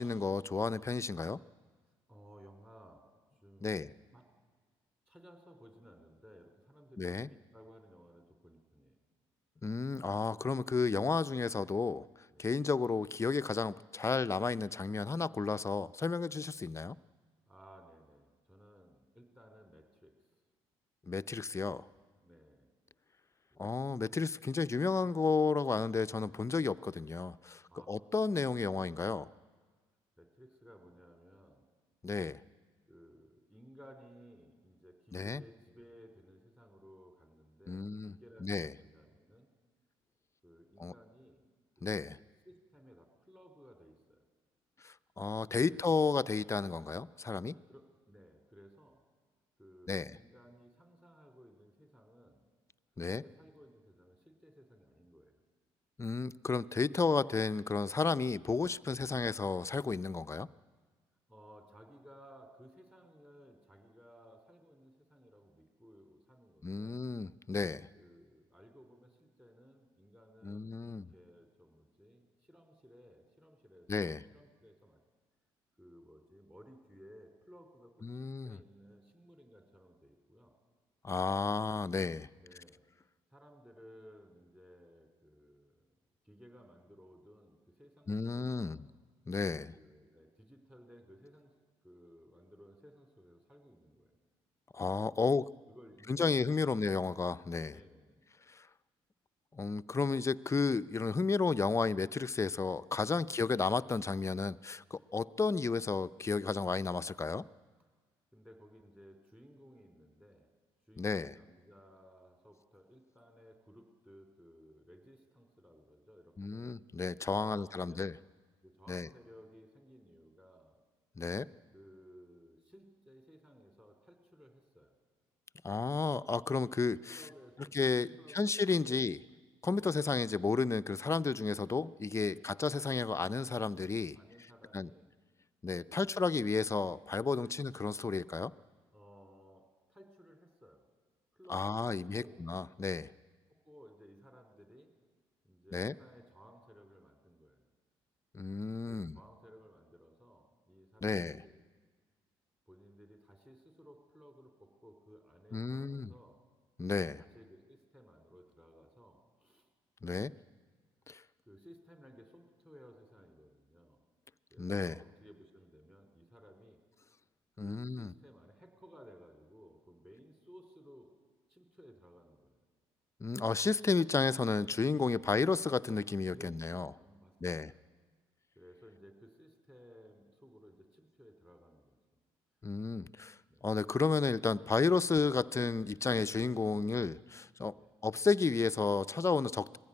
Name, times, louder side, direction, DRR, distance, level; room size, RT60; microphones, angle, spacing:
voice 1, 0.0-1.4 3.6-3.9 7.0-7.3 9.6-12.0 12.4-17.0 21.1-21.9 23.6-27.6 27.9-29.3 32.0-32.4 35.1-35.4 37.7-38.7 40.8-40.9 41.8-42.2 44.8-47.5 49.9-50.1 53.0-53.2 56.0-60.5 66.6-67.9 70.4-71.1 73.9-74.2 78.0-78.6 81.0-82.3 88.1-88.8 89.3-89.7 94.7-95.4 96.1-97.8 98.5-98.7 99.5-107.5 111.0-111.3 116.4-118.1 118.9-119.1 121.2-121.5 125.6-127.2 127.7-129.2 129.6-134.2 134.7-134.9 135.6-138.5 141.5-143.1 145.7-145.9 148.3-149.2 151.0-151.4 155.5-156.1 156.8-157.2 160.0-160.3 161.1-161.2 164.6-164.9 167.6-168.1 173.2-176.9 177.4-177.7 182.6-187.8 188.0-189.8, left 4 dB, 25° left, 15 dB, 0.5 m, -32 dB
voice 2, 2.1-3.0 3.3-4.3 5.1-9.0 12.3-12.6 17.5-20.3 22.2-22.7 23.5-23.9 27.7-27.9 30.2-31.7 32.9-39.5 40.4-41.4 41.8-44.2 45.7-46.1 47.7-49.0 49.6-52.4 53.0-55.4 61.3-67.0 67.9-75.0 75.8-80.5 82.3-82.8 83.3-85.9 86.2-88.9 89.7-91.5 91.8-94.2 95.0-95.4 95.7-96.9 97.6-98.2 103.2-103.4 108.3-110.5 110.9-116.8 117.4-118.1 118.6-120.8 121.7-124.9 127.1-127.7 128.2-128.5 128.9-129.0 129.7-130.0 132.2-132.5 134.1-135.2 135.9-136.2 137.4-137.5 138.9-140.8 141.3-142.4 143.6-144.9 145.4-147.7 148.9-151.6 152.7-156.4 157.2-159.7 161.5-164.0 164.5-166.8 167.6-171.1 171.5-172.6 176.3-177.9 178.6-182.0 183.5-183.7 187.7-187.9, equal, 10° right, 5 dB, 4.1 m, -58 dB
21.0 x 15.5 x 9.7 m, 1.5 s
supercardioid pair, 65°, 11 cm